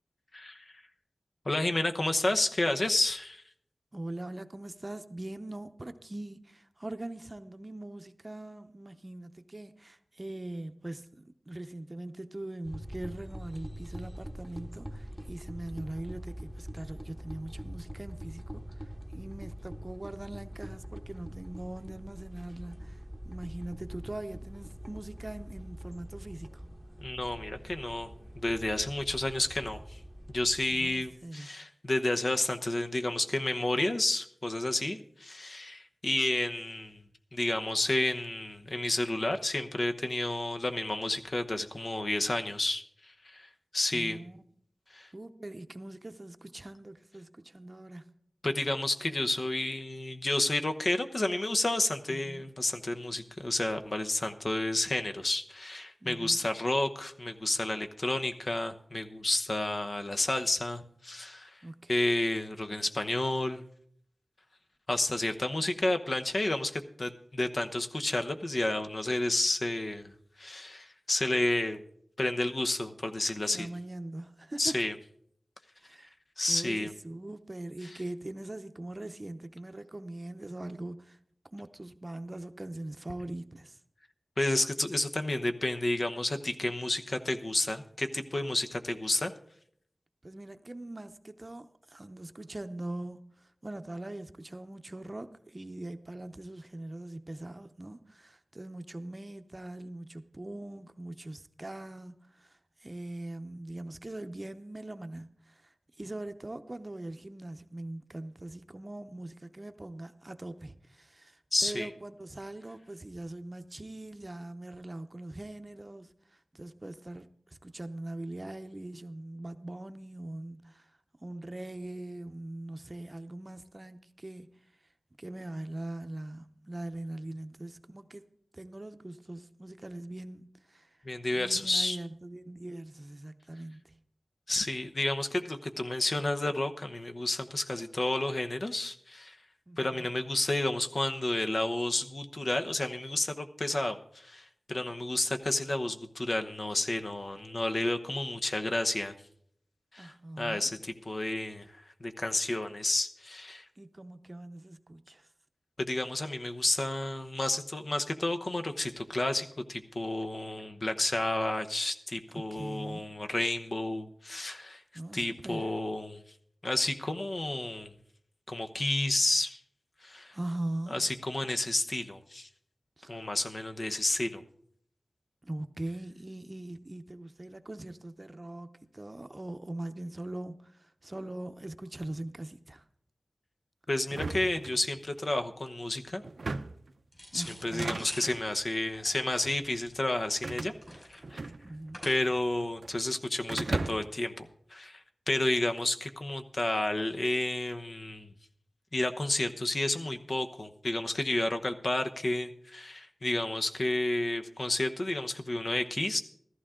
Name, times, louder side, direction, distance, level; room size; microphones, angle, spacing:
voice 1, 0.3-0.8 1.4-3.4 27.0-30.0 30.3-37.0 37.3-44.2 44.9-45.1 48.4-61.6 61.9-63.6 64.9-70.1 70.4-71.8 72.2-73.7 74.6-74.9 76.4-76.9 84.4-89.3 111.5-111.9 131.0-132.0 134.5-139.4 139.8-149.1 149.9-151.7 152.0-153.6 155.8-164.8 165.1-166.2 166.6-167.9 168.5-169.6 170.0-170.4 170.9-172.5 173.1-174.4 183.9-186.2 187.3-190.7 191.1-191.5 192.0-198.3 198.9-206.2, left 2 dB, 55° left, 0.9 m, -31 dB
voice 2, 3.9-26.6 30.7-31.5 43.9-44.4 45.1-48.1 52.1-52.5 56.0-56.4 61.6-61.9 73.5-74.8 75.8-76.1 76.5-81.2 81.5-83.8 90.2-120.9 121.2-124.5 125.2-128.3 128.5-131.0 131.3-133.9 139.7-140.1 150.0-150.7 153.8-155.3 162.3-163.1 164.9-165.7 170.3-171.0 173.0-173.3 175.4-182.8 187.3-188.1 191.6-192.0, right 1 dB, 35° right, 0.7 m, -42 dB
sound 1, 12.6-31.2, equal, 5° left, 1.1 m, -44 dB
sound 2, 184.1-185.2 186.2-186.9 187.6-188.4 189.2-189.6 190.4-191.9 192.2-193.0 193.5-194.2, right 3 dB, 80° right, 0.5 m, -37 dB
sound 3, 187.1-192.6, equal, 30° left, 5.6 m, -47 dB
14.5 x 14.0 x 3.7 m
wide cardioid pair, 75°, 0 cm